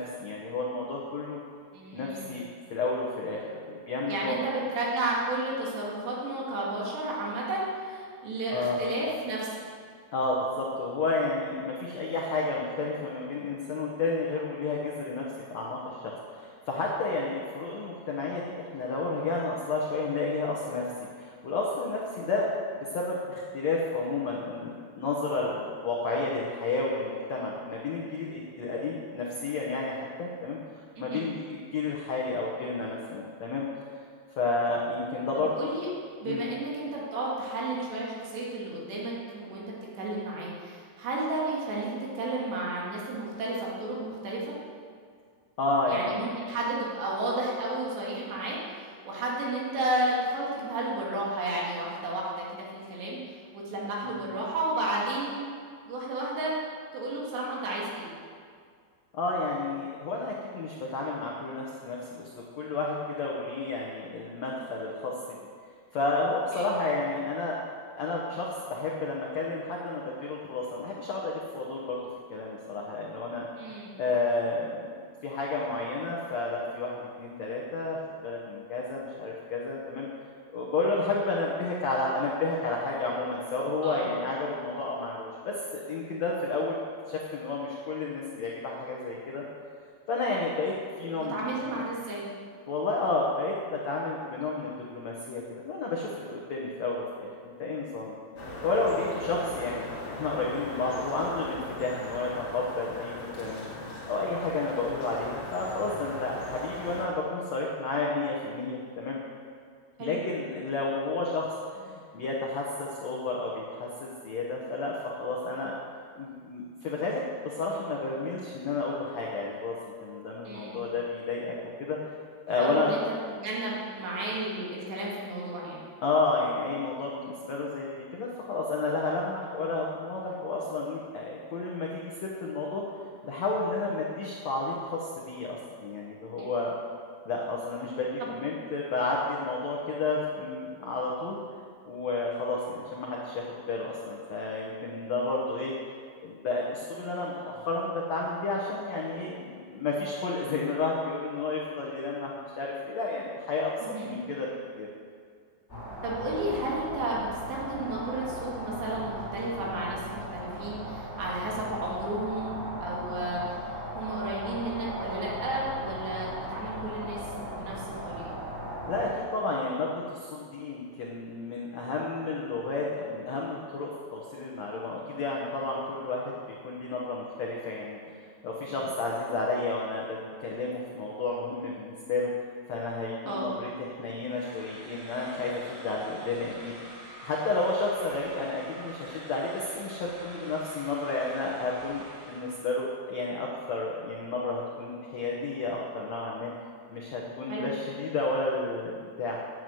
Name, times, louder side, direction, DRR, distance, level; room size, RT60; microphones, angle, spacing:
voice 1, 0.0-1.4 1.9-2.4 2.7-4.4 8.5-8.8 10.1-20.8 21.2-22.5 22.9-30.6 31.0-33.7 34.4-35.7 36.2-36.5 45.6-46.2 54.0-54.4 59.1-65.4 65.9-67.5 68.0-72.0 72.3-73.5 74.0-74.7 75.2-80.1 80.5-86.8 87.1-89.4 90.1-91.8 92.7-98.1 98.6-103.7 104.1-109.2 110.0-115.7 116.2-119.7 120.0-122.0 122.5-122.9 126.0-132.8 133.2-136.7 137.2-141.4 141.8-145.7 146.2-153.7 154.0-154.9 168.9-178.0 178.4-182.3 182.7-196.5 196.9-199.4, left 3 dB, 75° left, -2 dB, 1.6 m, -31 dB
voice 2, 1.7-2.4 4.1-9.6 31.0-31.3 35.3-35.9 36.2-39.6 40.0-44.5 45.9-53.2 53.5-55.6 55.9-56.5 56.9-58.1 66.5-66.7 73.6-74.0 83.8-84.1 91.1-92.3 110.0-110.2 120.4-120.9 122.6-123.0 123.3-125.8 138.2-138.3 153.8-154.1 156.0-167.2 167.5-168.4 178.7-178.8 183.3-183.5 197.5-197.7, right 2 dB, 75° right, -4 dB, 4.6 m, -32 dB
Park Exterior Ambience, 98.4-107.1, left 1 dB, 45° left, 3.4 m, -39 dB
sound 1, 155.7-169.1, equal, 15° left, 3.3 m, -37 dB
sound 2, 184.3-192.7, right 1 dB, 40° right, 2.7 m, -46 dB
11.0 x 8.0 x 7.9 m, 2.1 s
omnidirectional pair, 5.0 m